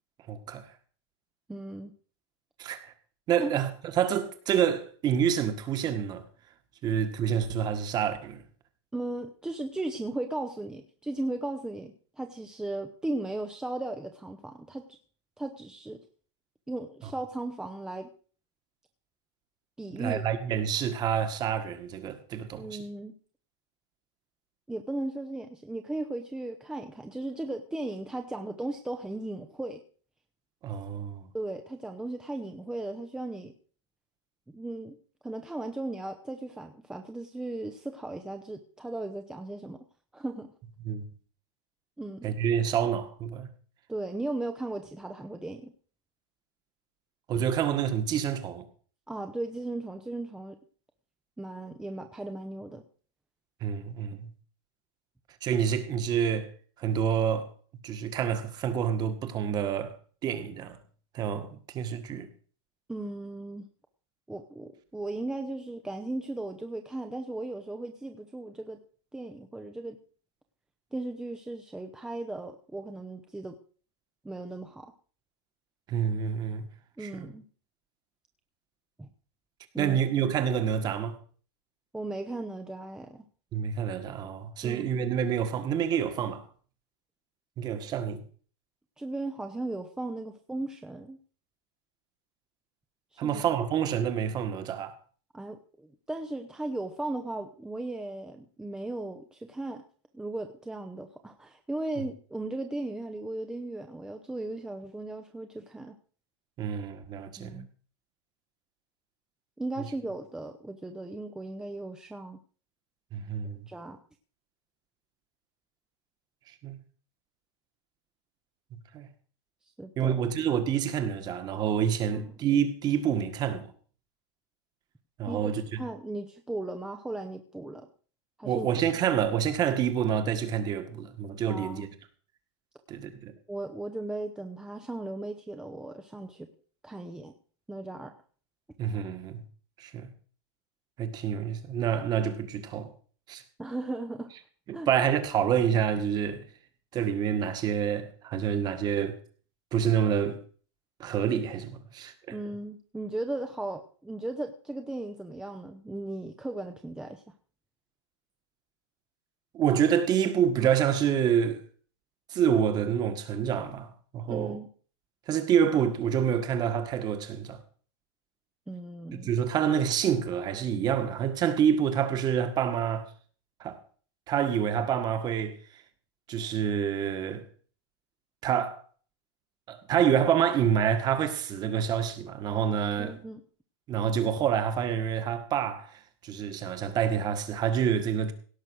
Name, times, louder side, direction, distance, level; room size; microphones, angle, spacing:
voice 1, 0.3-0.6 2.6-2.9 3.3-6.2 6.8-8.4 19.9-22.8 30.6-31.3 40.8-41.0 42.2-43.5 47.3-48.7 53.6-54.3 55.4-56.5 56.8-57.5 57.8-59.9 60.2-60.8 61.1-62.3 75.9-76.7 77.0-77.3 79.8-81.2 83.5-86.4 87.6-88.2 93.2-94.9 106.6-107.6 113.1-113.7 116.6-116.8 118.9-119.1 120.0-123.7 125.2-125.8 128.4-131.9 132.9-133.3 138.8-139.4 139.8-140.1 141.0-142.9 143.3-143.4 144.7-146.4 146.9-149.2 149.7-150.4 151.0-152.4 159.5-161.6 162.3-164.6 165.3-167.6 169.1-173.1 173.6-173.8 174.3-175.8 176.3-177.5 178.4-178.8 179.7-183.2 183.9-188.3, right 8 dB, 30° right, 1.7 m, -27 dB
voice 2, 1.5-1.9 3.4-3.5 8.9-15.0 15.4-16.0 16.7-18.1 19.8-20.2 22.6-23.1 24.7-29.8 31.3-33.5 34.5-34.9 35.2-39.8 40.1-40.5 42.0-42.3 43.9-45.7 49.1-50.6 51.4-52.8 62.9-63.7 64.3-68.8 69.1-70.0 70.9-73.6 74.2-74.9 77.0-77.4 79.0-79.1 79.7-80.1 81.9-83.2 84.6-84.9 89.0-91.2 93.1-93.4 95.3-99.8 100.1-106.0 107.4-107.7 109.6-112.4 113.7-114.0 119.8-120.2 122.1-122.2 125.3-127.9 128.4-128.8 131.5-131.8 133.5-136.5 136.8-137.3 137.7-138.1 143.6-144.3 144.7-144.9 152.3-157.2 164.3-164.7 168.7-169.3 183.0-183.4, right 2 dB, 5° right, 0.8 m, -36 dB
17.0 x 6.5 x 6.3 m
supercardioid pair, 150°, 14 cm